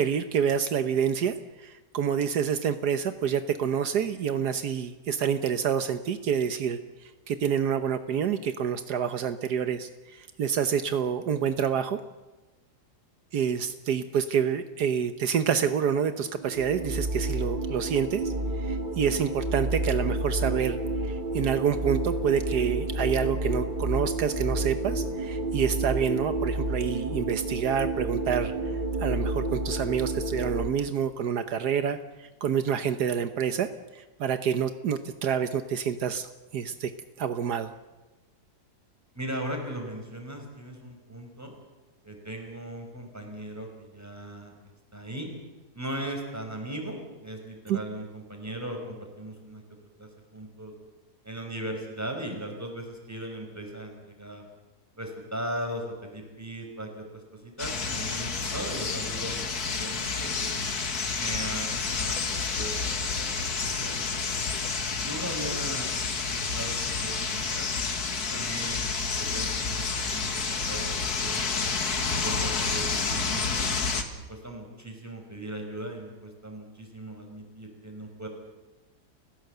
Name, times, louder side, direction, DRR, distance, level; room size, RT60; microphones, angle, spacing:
voice 1, 0.0-6.8 7.3-12.0 13.3-28.5 29.0-36.9 37.2-37.7 47.7-47.8, right 7 dB, 75° right, 10 dB, 1.6 m, -28 dB
sound 1, 16.2-30.7, right 1 dB, 30° right, 2.0 m, -30 dB
voice 2, 39.2-41.5 42.0-44.5 44.9-45.3 45.7-49.6 50.0-50.7 51.2-54.4 55.0-60.6 61.2-63.5 63.8-64.5 65.0-66.0 66.3-67.7 68.3-68.9 69.2-71.4 72.0-73.7 74.3-78.3, right 1 dB, 10° right, 2 dB, 5.1 m, -38 dB
sound 2, 57.6-74.0, left 4 dB, 70° left, 2.4 m, -29 dB
29.5 x 16.5 x 8.0 m, 1.1 s
omnidirectional pair, 1.7 m